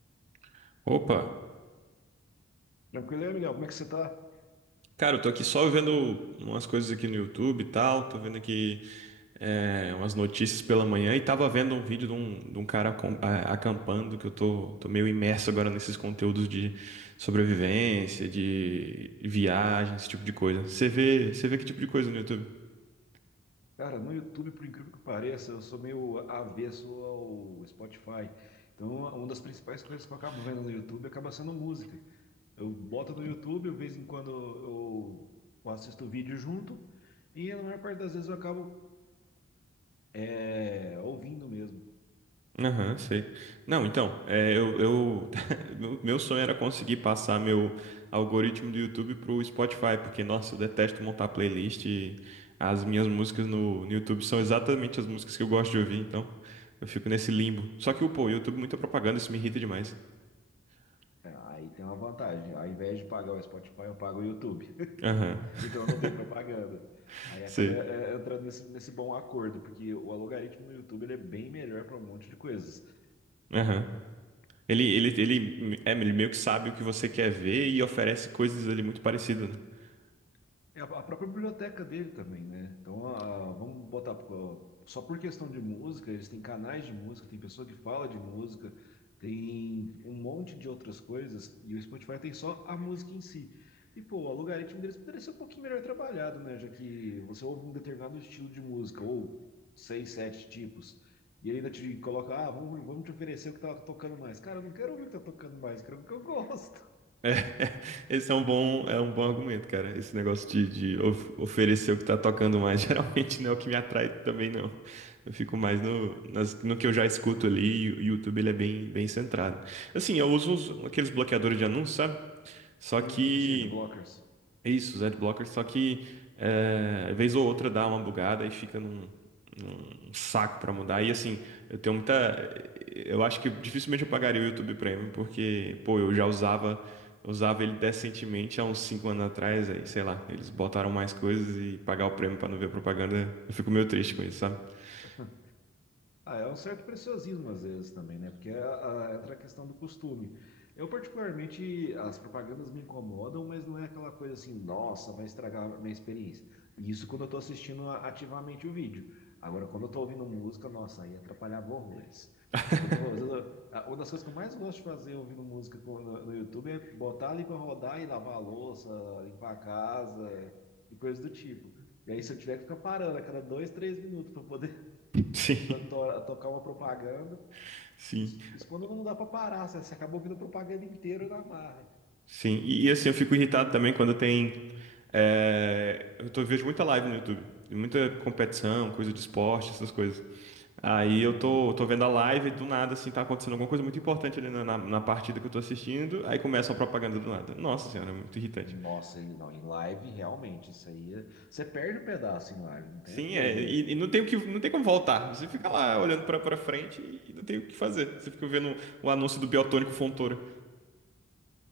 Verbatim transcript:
Opa, Tranquilo aí, Miguel? Como é que você tá? cara, eu tô aqui só vendo umas coisas aqui no YouTube e tal, tô vendo aqui é, umas notícias pela manhã e tava vendo um vídeo de um, de um cara acom- a- acampando, que eu tô, tô meio imerso agora nesses conteúdos de sobrevivência, de viagem, esse tipo de coisa. Você vê, você vê que tipo de coisa no YouTube? Cara, no YouTube, por incrível que pareça, eu sou meio avesso ao Spotify. Então, uma das principais coisas que eu acabo vendo no YouTube acaba sendo música. Eu boto no YouTube, de vez em quando eu assisto o vídeo junto, e na maior parte das vezes eu acabo é, ouvindo mesmo. Aham, sei. Não, então, é, eu, eu- meu meu sonho era conseguir passar meu algoritmo do YouTube pro Spotify, porque, nossa, eu detesto montar playlist e as minhas músicas no, no YouTube são exatamente as músicas que eu gosto de ouvir, então eu fico nesse limbo. Só que, pô, o YouTube, muita propaganda, isso me irrita demais. É, aí tem uma vantagem. Ao invés de pagar o Spotify, eu pago o YouTube. Aham, Então não tem propaganda. Aí acaba sei. é, entrando nesse, nesse bom acordo, porque o algoritmo no YouTube ele é bem melhor para um monte de coisas. Aham. Ele, ele, ele, é, ele meio que sabe o que você quer ver e oferece coisas ali muito parecidas, né? É a a própria biblioteca dele também, né? Então, a- vamos botar ó, só por questão de música, eles têm canais de música, tem pessoa que fala de música, tem um monte de outras coisas, e o Spotify tem só a música em si. E, pô, o algoritmo deles poderia ser um pouquinho melhor trabalhado, né? Já que você ouve um determinado estilo de música, ou seis, sete tipos, e ele ainda te coloca, ah, vamos, vamos te oferecer o que tá tocando mais. Cara, eu não quero ouvir o que tá tocando mais, eu quero ouvir o que eu gosto. É, esse é um bom, é um bom argumento, cara. Esse negócio de, de of- oferecer o que tá tocando mais, geralmente não é o que me atrai também, não. Eu fico mais no, nas- no que eu já escuto ali e o YouTube ele é bem, bem centrado. Assim, eu uso os- aqueles bloqueadores de anúncios, sabe? Só Sim, os que. adblockers. Isso, os adblockers, só que é, vez ou outra dá uma bugada e fica num, num saco pra mudar. E assim, eu tenho muita. Eu acho que dificilmente eu pagaria o YouTube Premium, porque, pô, eu já usava, usava ele decentemente há uns cinco anos atrás, aí, sei lá, eles botaram mais coisas e pagar o prêmio pra não ver propaganda, eu fico meio triste com isso, sabe? Ah, é um certo preciosismo às vezes também, né? Porque a- a- entra a questão do costume. Eu, particularmente, as propagandas me incomodam, mas não é aquela coisa assim, nossa, vai estragar a minha experiência. Isso quando eu tô assistindo a- ativamente o vídeo. Agora, quando eu tô ouvindo música, nossa, aí atrapalhava horrores. Porque eu tô, às vezes, eu- a- uma das coisas que eu mais gosto de fazer ouvindo música co- no, no YouTube é botar ali pra rodar e lavar a louça, limpar a casa e coisas do tipo. E aí, se eu tiver que ficar parando a cada dois, três minutos para poder to- Sim, to- tocar uma propaganda. sim. Isso, isso quando não dá pra parar, você, você acaba ouvindo a propaganda inteira na marra. Sim, e, e, assim, eu fico irritado também quando tem. é, eu tô, vejo muita live no YouTube, muita competição, coisa de esporte, essas coisas. Aí eu tô, tô vendo a live e do nada, assim, tá acontecendo alguma coisa muito importante ali na, na, na partida que eu tô assistindo, aí começa a propaganda do nada. Nossa senhora, é muito irritante. Nossa, e não, em live, realmente, isso aí. é- Você perde um pedaço em live, não tem o que Sim, é, fazer. e, e não tem o que, não tem como voltar. Você fica lá olhando pra, pra frente e não tem o que fazer. Você fica vendo o anúncio do Biotônico Fontoura.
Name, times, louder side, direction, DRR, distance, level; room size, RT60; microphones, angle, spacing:
voice 1, 0.9-1.3 5.0-9.1 9.4-22.5 42.6-59.9 65.0-65.8 67.1-67.8 73.5-73.9 74.7-79.6 107.2-122.2 122.5-123.7 124.6-129.1 129.6-132.5 133.0-145.2 162.5-163.0 175.1-175.7 177.6-178.6 182.3-187.4 187.7-188.1 188.4-198.6 203.2-210.4, right 4 dB, 35° right, 9 dB, 0.4 m, -29 dB
voice 2, 2.9-4.2 23.8-32.0 32.6-35.3 35.6-36.8 37.3-38.8 40.1-41.9 61.2-65.2 65.6-66.9 67.3-72.8 80.7-89.0 89.2-99.4 99.8-100.9 101.4-106.9 123.0-124.2 145.0-145.4 146.3-156.4 156.8-162.3 162.8-170.6 170.9-171.8 172.1-174.8 175.7-177.5 178.2-181.9 191.2-191.6 198.6-203.8, left 4 dB, 50° left, 12 dB, 0.4 m, -39 dB
10.5 x 9.9 x 3.4 m, 1.3 s
head